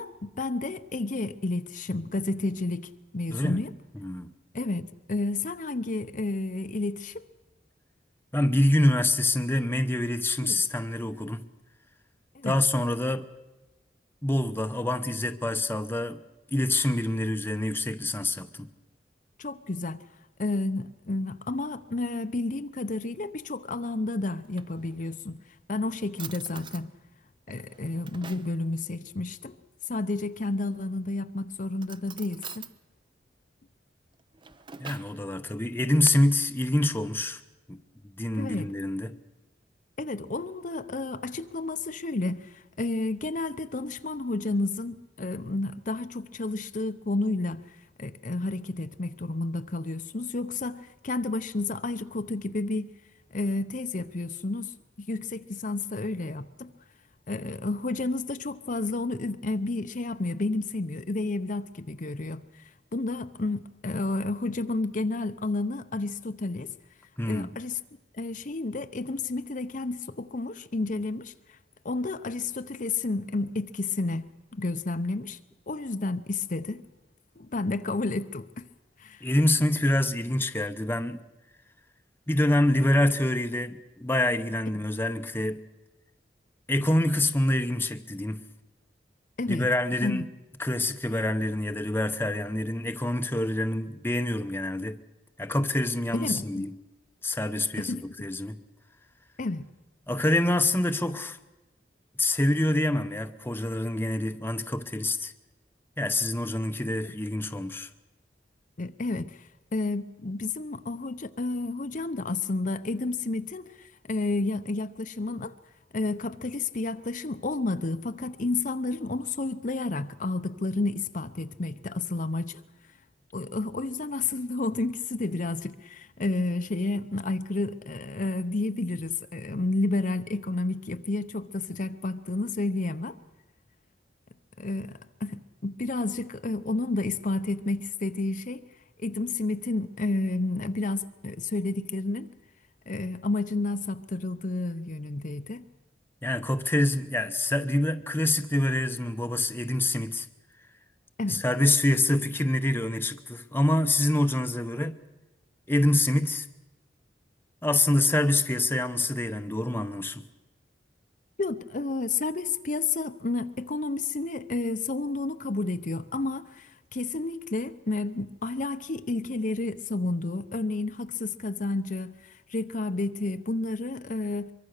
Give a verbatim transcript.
Ben de Ege İletişim Gazetecilik Öyle mi? mezunuyum. Hmm. Evet, e, sen hangi e, iletişim? Ben Bilgi Üniversitesi'nde medya ve iletişim Evet, sistemleri okudum. Daha evet. sonra da Bolu'da, Abant İzzet Baysal'da iletişim bilimleri üzerine yüksek lisans yaptım. Çok güzel. Ee, ama e, bildiğim kadarıyla birçok alanda da yapabiliyorsun. Ben o şekilde zaten e, e, bu bölümü seçmiştim. Sadece kendi alanında yapmak zorunda da değilsin. Yani o da var tabii. Adam Smith ilginç olmuş din Evet. bilimlerinde. Evet, onun da e, açıklaması şöyle. E, genelde danışman hocanızın e, daha çok çalıştığı konuyla e, e, hareket etmek durumunda kalıyorsunuz. Yoksa kendi başınıza ayrı kotu gibi bir e, tez yapıyorsunuz. Yüksek lisansta öyle yaptım. E, hocanız da çok fazla onu ü- e, bir şey yapmıyor, benimsemiyor. Üvey evlat gibi görüyor. Bunda m, e, hocamın genel alanı Aristoteles. E, Hmm. Arist e, şeyin de Adam Smith'i de kendisi okumuş, incelemiş. Onda Aristoteles'in em, etkisini gözlemlemiş. O yüzden istedi. Ben de kabul ettim. Adam Smith biraz ilginç geldi. Ben bir dönem liberal teoriyle bayağı ilgilendim. Özellikle ekonomi kısmında ilgimi çekti diyeyim. Evet. Evet. Liberallerin, klasik liberallerin ya da libertaryenlerin ekonomi teorilerini beğeniyorum genelde. Ya kapitalizm Öyle mi? yanlısın diyeyim. Serbest piyasa kapitalizmi. Evet. Akademi aslında çok seviliyor diyemem ya. Hocaların geneli antikapitalist. Ya sizin hocanınki de ilginç olmuş. E, Evet, E, bizim hoca, e, hocam da aslında Adam Smith'in e, ya- yaklaşımının e, kapitalist bir yaklaşım olmadığı fakat insanların onu soyutlayarak aldıklarını ispat etmekte asıl amacı. O, o yüzden aslında onunkisi de birazcık e, şeye aykırı e, diyebiliriz. E, liberal ekonomik yapıya çok da sıcak baktığını söyleyemem. E, Birazcık e, onun da ispat etmek istediği şey Adam Smith'in e, biraz e, söylediklerinin e, amacından saptırıldığı yönündeydi. Yani kapitalizm, yani se- liber- klasik liberalizmin babası Adam Smith Evet, serbest piyasa fikirleriyle öne çıktı. Ama sizin hocanıza göre Adam Smith aslında serbest piyasa yanlısı değil. Yani doğru mu anlamışım? yok, e, serbest piyasa e, ekonomisini e, savunduğunu kabul ediyor ama kesinlikle e, ahlaki ilkeleri savunduğu, örneğin haksız kazancı, rekabeti bunları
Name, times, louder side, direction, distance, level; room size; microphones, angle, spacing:
voice 1, 0.0-3.7 4.5-7.2 10.4-10.6 12.3-12.6 19.4-20.0 20.4-25.4 25.7-26.9 27.5-29.6 29.9-32.7 38.3-38.7 40.0-47.6 48.0-52.9 53.3-56.7 57.3-66.7 67.2-67.8 68.1-71.3 71.8-75.4 75.7-76.8 77.4-78.6 79.0-79.2 89.4-89.7 90.0-90.3 96.1-96.7 97.8-98.0 99.4-99.7 107.0-107.1 108.8-115.5 115.9-122.6 123.3-133.2 134.6-138.6 139.0-142.3 142.9-145.6 151.2-151.4 161.4-174.5, left 2 dB, 45° left, 0.8 m, -31 dB
voice 2, 3.3-3.6 4.0-4.3 8.3-11.5 12.4-13.3 14.2-16.2 16.5-18.7 34.8-37.4 37.7-37.8 38.2-39.1 67.2-67.5 79.2-81.2 82.3-85.6 86.7-88.4 89.5-90.3 90.6-95.0 95.4-96.7 97.2-98.6 100.1-101.4 102.2-105.3 106.0-107.9 146.2-150.3 151.3-155.0 155.7-156.5 157.6-160.2, left 1 dB, 15° left, 0.9 m, -26 dB
Drawer open or close, 24.3-25.2 25.8-25.9 26.2-26.9 27.5-28.6 30.4-31.0 31.7-32.8 34.1-35.2, right 6 dB, 30° right, 0.7 m, -45 dB
24.0 x 23.5 x 6.6 m
head